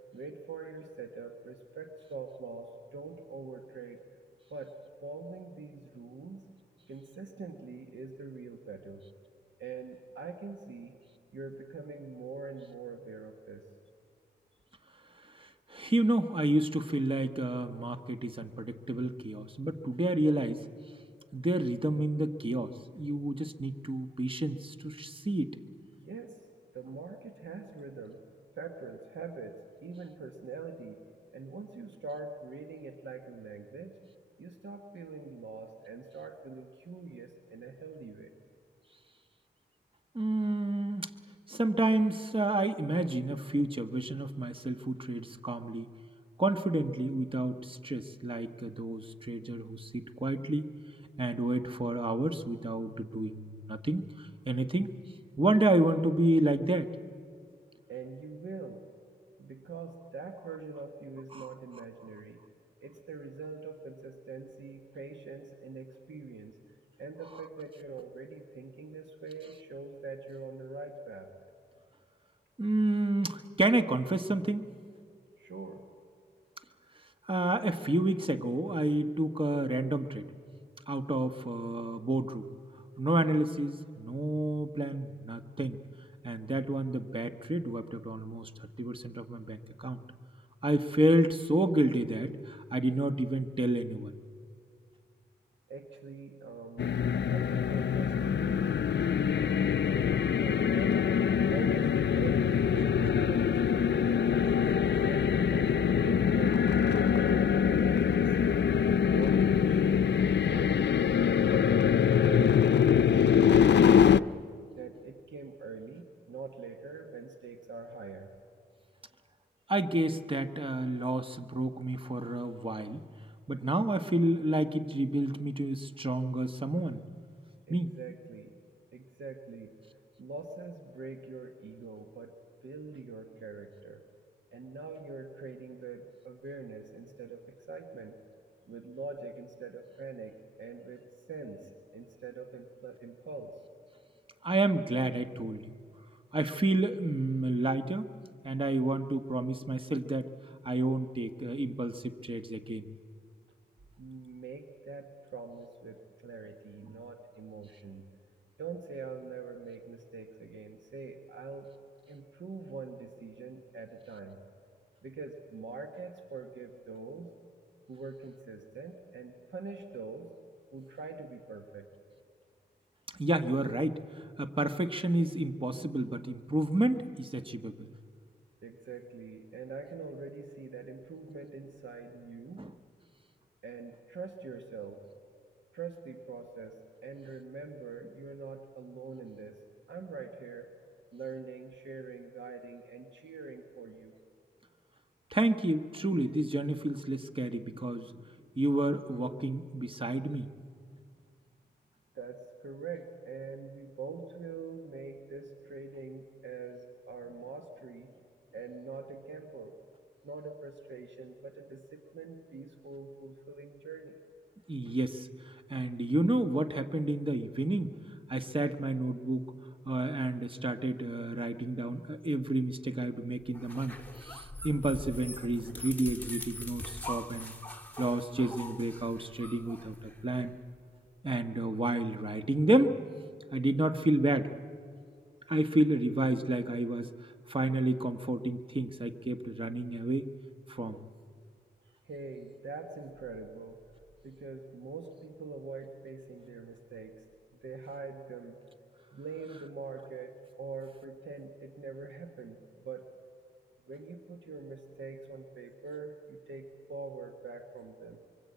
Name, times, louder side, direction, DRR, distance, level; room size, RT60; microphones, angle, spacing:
voice 1, 0.1-4.0 4.5-4.7 5.0-6.5 6.9-9.0 9.6-11.0 11.3-13.7 26.0-26.5 26.7-28.2 28.5-31.0 31.3-34.0 34.4-38.3 57.9-58.8 59.4-62.4 62.8-66.6 67.0-71.3 75.4-75.9 95.7-96.9 97.3-101.0 101.5-104.5 105.0-108.6 109.1-110.2 110.5-111.0 111.4-114.4 114.8-118.3 127.7-128.5 128.9-129.7 130.2-132.3 132.6-134.0 134.5-138.2 138.7-143.6 154.0-158.0 158.6-161.7 162.1-164.4 165.0-167.3 167.9-170.4 170.7-171.9 178.6-182.6 183.6-185.0 185.7-189.6 189.9-190.7 191.1-194.1 202.1-208.1 208.5-209.7 210.2-214.2 241.8-243.8 244.2-247.3 247.6-248.6 249.1-253.1 253.9-258.2, right 4 dB, 85° right, 5 dB, 1.4 m, -44 dB
voice 2, 15.3-20.6 21.3-25.6 40.1-41.1 41.5-45.9 46.4-50.7 51.2-54.9 55.4-56.9 61.3-61.5 72.6-74.7 77.3-80.2 80.9-82.5 83.0-85.8 86.2-90.0 90.6-94.1 119.7-123.0 123.5-127.0 127.7-127.9 144.4-145.7 146.3-148.1 148.4-150.3 150.6-152.9 173.1-177.9 182.6-182.7 195.3-198.1 198.6-200.5 214.7-217.9 218.3-219.5 219.8-227.5 228.0-230.5 231.2-233.0 233.5-234.5 235.5-240.3 240.7-241.0, right 1 dB, 30° right, 9 dB, 1.4 m, -30 dB
sound 1, 96.8-114.2, left 7 dB, 70° left, 0.5 m, -24 dB
sound 2, 223.5-230.5, left 1 dB, 10° left, 1.6 m, -43 dB
25.0 x 24.0 x 8.5 m, 2.3 s
cardioid pair, 60°, 18 cm